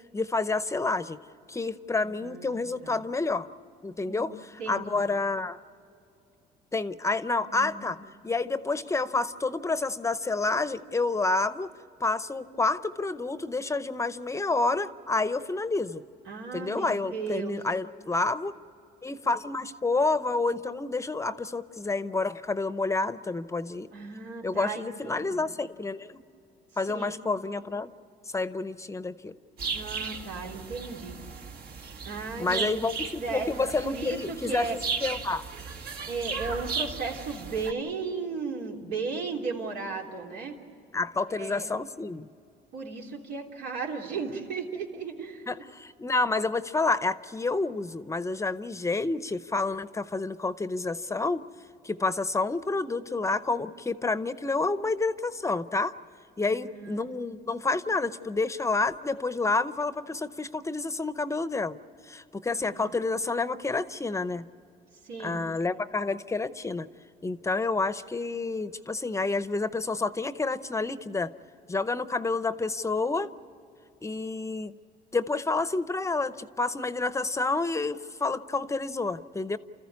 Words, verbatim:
de fazer a selagem, que para mim tem um resultado melhor, entendeu? Entendi. Agora tem, aí, não, ah tá, e aí depois que eu faço todo o processo da selagem, eu lavo, passo o quarto produto, deixo de mais meia hora, aí eu finalizo, ah, entendeu? Aí eu, termino, aí eu lavo e faço uma escova, ou então deixo a pessoa que quiser ir embora com o cabelo molhado, também pode ir. Ah, eu tá, gosto de finalizar sempre, né? Fazer Sim. uma escovinha para sair bonitinha daquilo. Ah, tá, entendi. Ah, Mas aí vamos supor que você não quiser se ferrar. É, é um processo bem, bem demorado, né? A cauterização, é, sim. Por isso que é caro, gente. Não, mas eu vou te falar, aqui eu uso, mas eu já vi gente falando que tá fazendo cauterização, que passa só um produto lá, que pra mim aquilo é uma hidratação, tá? E aí não, não faz nada, tipo, deixa lá, depois lava e fala pra pessoa que fez cauterização no cabelo dela. Porque assim, a cauterização leva queratina, né? Sim. Ah, leva carga de queratina. Então eu acho que, tipo assim, aí às vezes a pessoa só tem a queratina líquida, joga no cabelo da pessoa e depois fala assim pra ela, tipo, passa uma hidratação e fala que cauterizou, entendeu?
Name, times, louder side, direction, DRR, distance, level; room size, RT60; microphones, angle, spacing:
voice 1, 0.1-1.2 1.5-3.5 3.8-5.6 6.7-8.0 8.2-11.7 12.0-16.0 16.5-18.5 19.0-23.9 24.4-26.2 26.8-27.9 28.3-29.4 32.4-34.7 35.0-35.5 40.9-42.3 45.5-51.5 51.8-55.9 56.4-61.8 62.0-64.4 65.2-66.9 67.2-71.3 71.7-73.3 74.0-74.7 75.1-79.6, left 3 dB, 15° left, 13 dB, 0.7 m, -29 dB
voice 2, 2.0-3.0 4.1-4.2 4.6-5.1 7.5-8.0 16.3-17.6 23.9-25.4 26.9-27.1 29.7-31.2 32.0-32.7 33.0-34.8 36.1-40.6 41.4-41.7 42.7-45.5 56.5-57.1 62.5-62.9 65.0-65.4, right 4 dB, 90° right, -1 dB, 3.5 m, -35 dB
sound 1, 29.6-37.7, right 5 dB, 65° right, 1.7 m, -36 dB
29.5 x 14.5 x 9.6 m, 2.6 s
cardioid pair, 110°, 17 cm